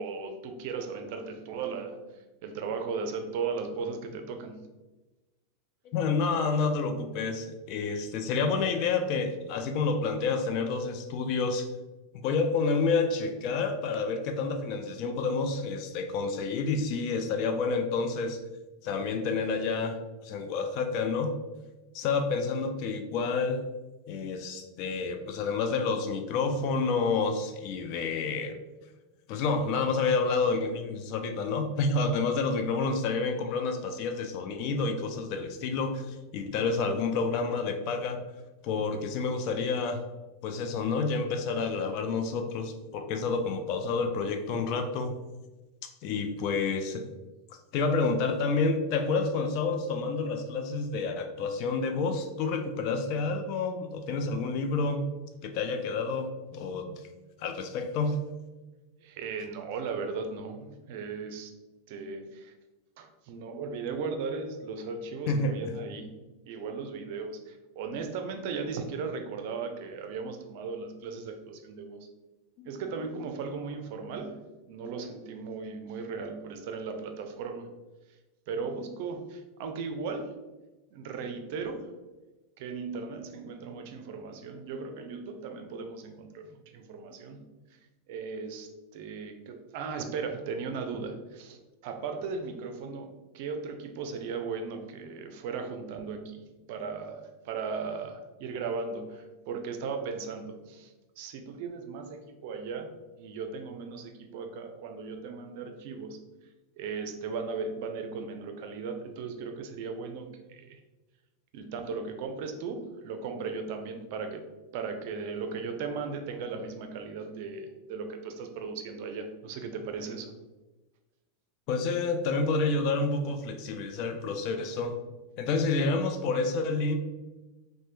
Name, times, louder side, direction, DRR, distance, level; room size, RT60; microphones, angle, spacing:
voice 1, 0.0-2.0 2.4-4.7 59.0-61.5 61.9-62.5 63.0-66.2 66.5-72.1 72.6-77.7 78.5-80.4 80.9-82.0 82.6-87.4 88.1-106.2 106.8-110.8 111.5-114.4 114.7-120.3, right 5 dB, 65° right, 6 dB, 0.4 m, -37 dB
voice 2, 5.9-11.7 12.1-18.4 18.8-20.0 20.2-21.3 21.9-23.6 24.1-28.5 29.3-38.2 38.6-40.0 40.4-45.2 45.8-47.0 47.7-55.0 55.4-57.0 57.4-58.2 63.5-63.8 65.3-65.5 72.6-72.7 111.6-111.7 121.7-125.0 125.4-126.9, left 4 dB, 55° left, 6 dB, 0.4 m, -29 dB
3.1 x 2.1 x 3.0 m, 1.1 s
hypercardioid pair, 115°, 0 cm